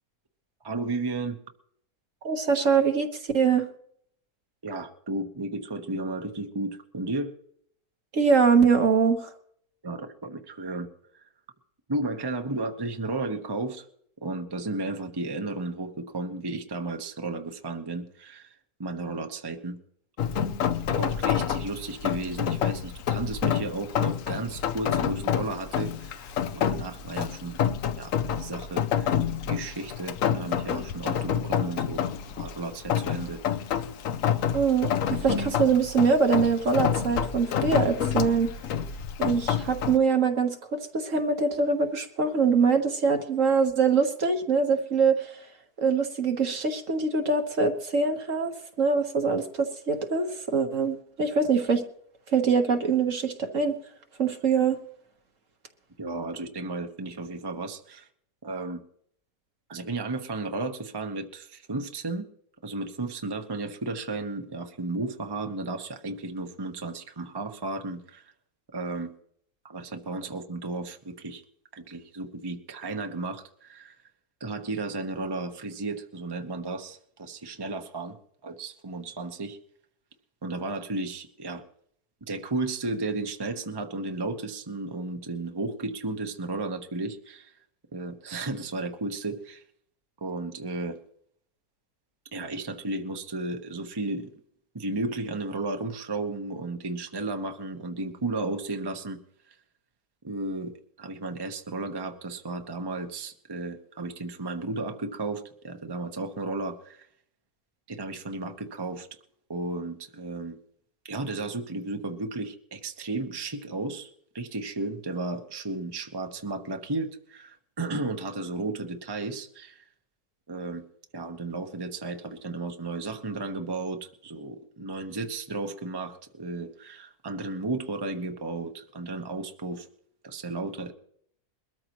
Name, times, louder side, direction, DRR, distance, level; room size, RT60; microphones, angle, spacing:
voice 1, 0.6-1.4 4.6-7.3 9.8-10.9 11.1-11.2 11.9-13.9 14.2-19.8 20.9-27.6 28.0-29.2 29.5-32.1 32.4-33.4 56.0-58.1 58.4-58.8 59.7-62.3 62.6-68.3 68.7-69.1 69.6-71.4 71.7-74.0 74.4-78.1 78.4-79.6 80.4-81.6 82.3-87.6 87.9-89.6 90.2-91.0 92.3-94.3 94.7-99.2 99.5-99.6 100.2-107.1 107.9-109.1 109.5-110.6 111.0-119.9 120.5-120.8 121.1-129.9 130.2-130.9, right 2 dB, 20° right, 5 dB, 1.0 m, -34 dB
voice 2, 2.2-3.7 8.1-9.3 34.5-38.5 39.2-45.5 45.8-51.8 52.3-53.8 54.2-54.8, right 5 dB, 55° right, 5 dB, 1.7 m, -24 dB
Rain, 20.2-40.0, left 8 dB, 65° left, 1.1 m, -28 dB
22.0 x 13.5 x 3.1 m, 0.65 s
omnidirectional pair, 1.6 m